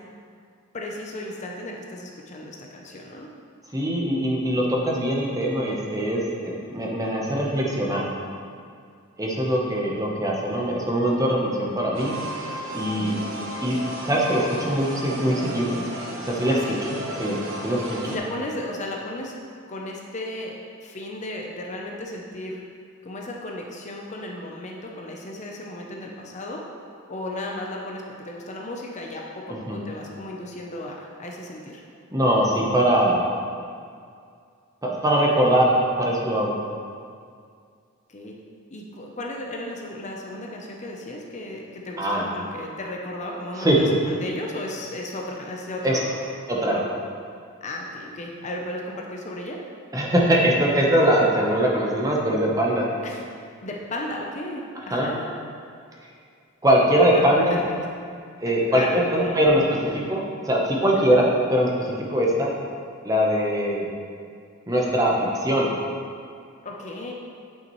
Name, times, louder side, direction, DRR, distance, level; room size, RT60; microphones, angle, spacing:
voice 1, 0.7-3.3 13.0-13.2 16.5-16.8 18.0-19.3 19.7-20.5 20.8-22.6 23.0-26.6 27.1-31.8 38.1-38.3 38.7-46.2 46.7-46.8 47.6-49.6 53.0-53.2 53.6-55.3 57.1-57.8 58.7-59.5 59.9-60.0 60.9-61.1 66.6-67.1, left 1 dB, 35° left, -1 dB, 0.7 m, -34 dB
voice 2, 3.7-8.0 9.2-12.2 12.7-13.2 13.6-13.8 14.0-15.9 16.2-16.5 16.9-17.4 17.6-18.0 29.7-29.8 32.1-33.2 34.8-36.6 42.0-42.2 43.6-43.9 45.8-46.0 46.5-46.7 49.9-52.9 54.9-55.1 56.6-57.6 58.4-59.6 59.9-62.5 63.0-63.9 64.7-65.7, right 1 dB, 15° right, -3 dB, 0.9 m, -22 dB
sound 1, 11.9-18.2, equal, 65° right, 1.0 m, -34 dB
8.9 x 5.9 x 3.1 m, 2.3 s
head